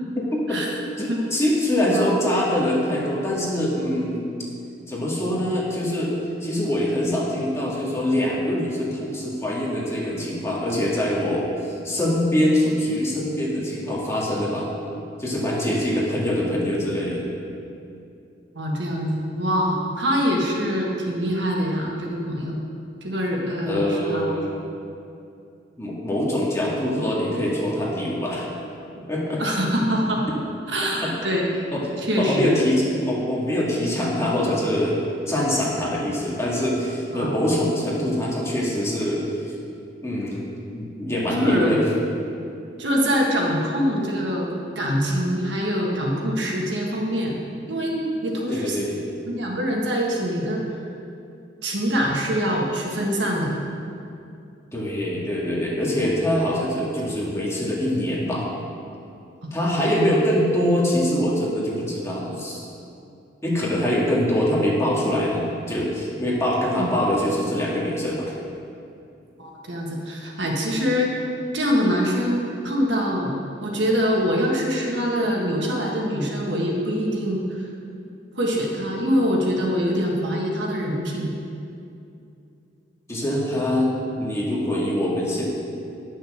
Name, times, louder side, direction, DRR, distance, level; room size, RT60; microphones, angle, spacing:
voice 1, 1.0-4.2 4.9-6.1 6.4-14.7 15.2-17.2 23.7-24.5 25.8-28.5 29.1-29.4 31.7-31.8 32.2-35.0 35.3-39.2 40.0-40.4 40.7-41.8 48.5-49.0 54.7-58.4 59.5-62.7 63.4-68.3 83.1-83.9 84.2-85.4, left 1 dB, 15° left, -5 dB, 2.1 m, -24 dB
voice 2, 18.5-22.6 23.0-24.3 29.4-30.2 30.7-31.7 32.0-32.6 37.1-37.3 41.3-41.8 42.8-44.5 44.7-47.4 47.7-48.8 49.3-50.6 51.6-53.6 59.7-60.2 66.8-66.9 69.4-71.1 71.5-77.7 78.3-81.3, equal, 70° right, -1 dB, 1.6 m, -24 dB
10.0 x 6.5 x 6.5 m, 2.6 s
head